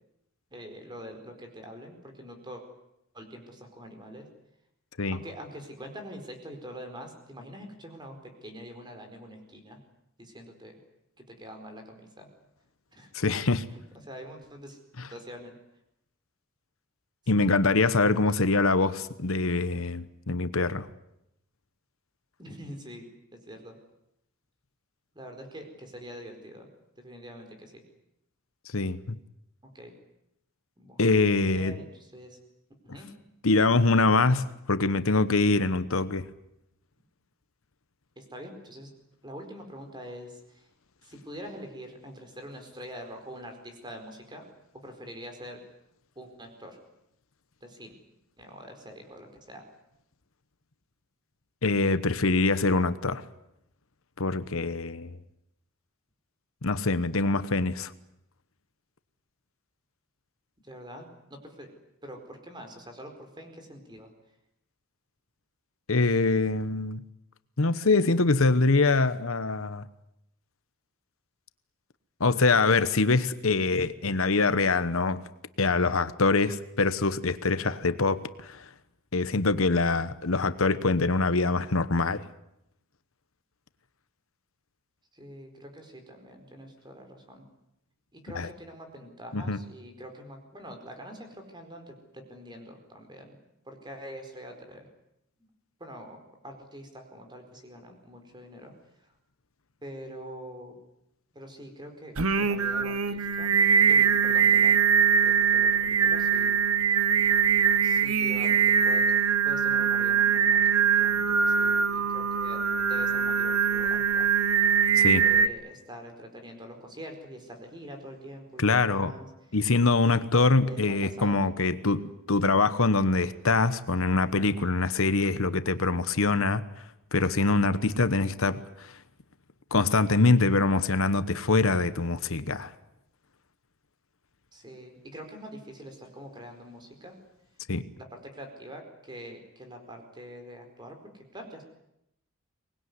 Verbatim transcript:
eh, lo de lo que te hable, porque no todo el tiempo estás con animales. Sí, Aunque, aunque si cuentas los insectos y todo lo demás, ¿te imaginas escuchas una voz pequeña y es una araña en una esquina diciéndote que te queda mal la camisa? sí. O sea, hay un montón de situaciones. Y me encantaría saber cómo sería la voz de, de mi perro. Sí, es cierto. La verdad es que, que sería divertido. Definitivamente que sí. Sí. Ok. Vamos a ver, Eh, entonces. Ujú. tiramos una más porque me tengo que ir en un toque. Está bien. Entonces, la última pregunta es, si pudieras elegir entre ser una estrella de rock o un artista de música, ¿o preferirías ser un actor de cine o de serie o lo que sea? Eh, preferiría ser un actor porque, no sé, me tengo más fe en eso. ¿De verdad? No prefer- Pero ¿por qué más? O sea, ¿solo por fe en qué sentido? Eh, no sé, siento que saldría a... O sea, a ver, si ves eh, en la vida real, ¿no? Eh, A los actores versus estrellas de pop, eh, siento que la- los actores pueden tener una vida más normal. Sí, creo que sí también, tienes toda la razón. Y creo que Las- tiene más Ujú. ventajas y creo que es más... Bueno, las ganancias creo que andan de- dependiendo también, porque hay estrellas de... Bueno, artistas como tal que sí ganan mucho dinero, pero... Pero sí, creo que, que la vida del artista, del, perdón, de la, del- de la película, sí, sí te lleva, te puedes, puedes tener una vida más normal, definitivamente que sí, y creo que debe ser más divertido actuar Sí, que estar entreteniendo los conciertos y estar de gira todo el tiempo y todo lo claro. demás. Y siendo un actor, ¿Te, te ha eh, es como pasado? que tu, tu trabajo en donde estás, poner una película, una serie, es lo que te promociona, pero siendo un artista tenés que estar constantemente promocionándote fuera de tu música. Sí, y creo que es más difícil estar como creando música, Sí, la parte creativa, que, que la parte de actuar, porque claro, ya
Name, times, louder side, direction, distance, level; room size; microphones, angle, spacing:
voice 1, 0.5-2.6 3.1-4.3 5.1-9.8 10.2-10.8 11.3-12.3 12.9-13.1 13.7-13.8 14.1-14.8 15.1-15.5 17.4-17.5 18.0-18.4 22.4-23.1 23.5-23.8 25.1-26.7 27.0-27.8 29.7-29.9 30.8-31.0 31.5-32.4 32.8-33.1 38.2-38.9 39.2-40.4 41.0-44.4 44.7-45.6 46.2-46.8 47.6-47.9 48.4-49.6 60.6-61.7 62.0-64.1 85.1-87.4 88.1-93.4 93.7-94.9 95.8-98.7 99.8-100.7 101.3-103.5 103.9-104.8 105.2-106.5 107.8-108.5 108.8-109.0 109.4-114.3 115.2-119.3 120.7-121.4 134.5-137.2 138.0-141.0 141.3-141.6, equal, 20° right, 4.7 m, -44 dB
voice 2, 13.1-13.6 15.0-15.1 17.3-20.9 28.7-29.2 31.0-31.8 33.4-36.2 51.6-53.2 54.2-55.2 56.6-57.9 65.9-67.0 67.6-69.8 72.2-75.2 75.6-78.6 79.1-82.2 88.3-88.5 89.3-89.6 114.9-115.3 118.6-119.1 119.5-126.6 127.1-128.9 129.7-132.7 137.7-137.8, left 3 dB, 70° left, 1.1 m, -24 dB
Singing, 102.2-115.5, right 7 dB, 80° right, 1.2 m, -22 dB
24.0 x 20.0 x 9.6 m
head